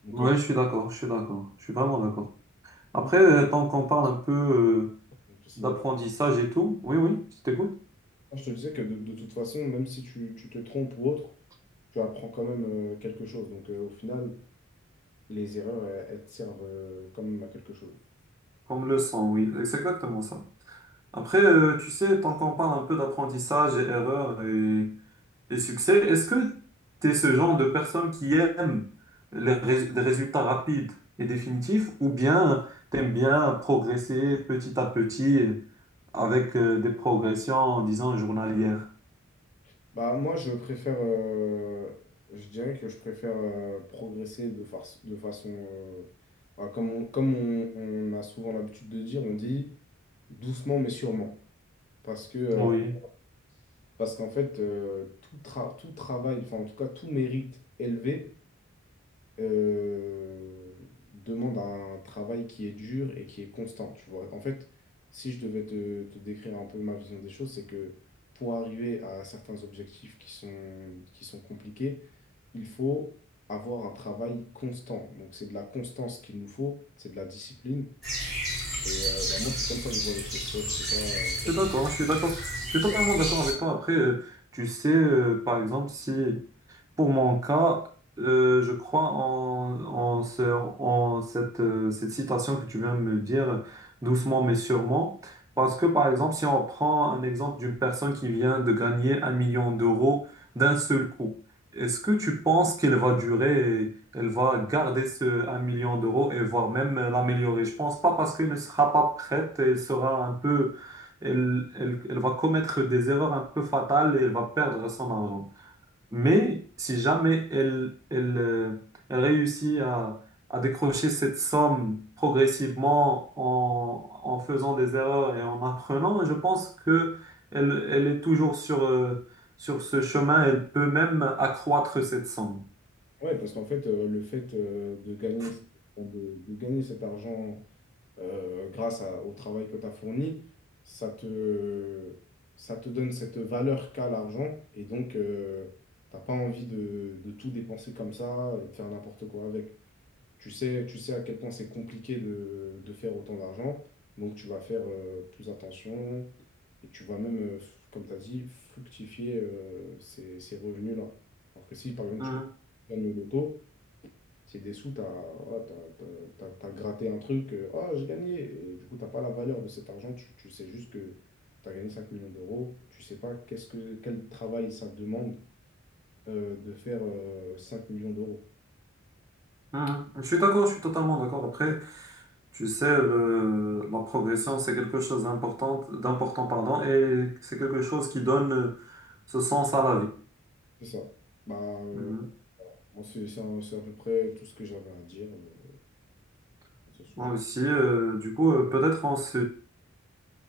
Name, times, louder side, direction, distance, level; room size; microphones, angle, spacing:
voice 1, 0.1-2.3 2.9-4.9 5.6-7.8 18.7-20.8 21.1-24.9 25.5-26.6 27.0-28.9 29.3-35.6 36.1-38.9 52.5-52.9 81.5-86.4 87.0-87.9 88.2-100.3 100.6-101.4 101.7-115.5 116.1-118.8 119.1-120.2 120.5-129.2 129.6-132.6 162.2-162.5 179.7-182.1 182.5-189.0 189.3-190.1 191.9-192.3 197.2-199.4, right 1 dB, 15° right, 0.5 m, -25 dB
voice 2, 5.3-5.8 8.3-11.3 11.9-14.4 15.3-18.0 39.9-42.0 42.3-46.1 46.6-49.8 50.3-51.4 52.0-52.7 54.0-58.3 59.4-64.6 65.1-67.9 68.4-72.1 72.5-73.2 73.5-77.9 78.8-81.6 133.2-135.6 136.0-137.6 138.2-140.4 140.9-142.2 142.6-145.7 146.1-149.7 150.4-153.8 154.2-156.3 156.8-161.1 161.6-162.3 162.9-163.6 164.5-171.2 171.6-175.4 176.3-178.4 190.8-191.1 191.5-192.1 192.6-195.7 197.0-197.4, left 3 dB, 40° left, 0.6 m, -34 dB
sound 1, 78.0-83.5, equal, ahead, 1.0 m, -31 dB
4.8 x 2.2 x 2.5 m
head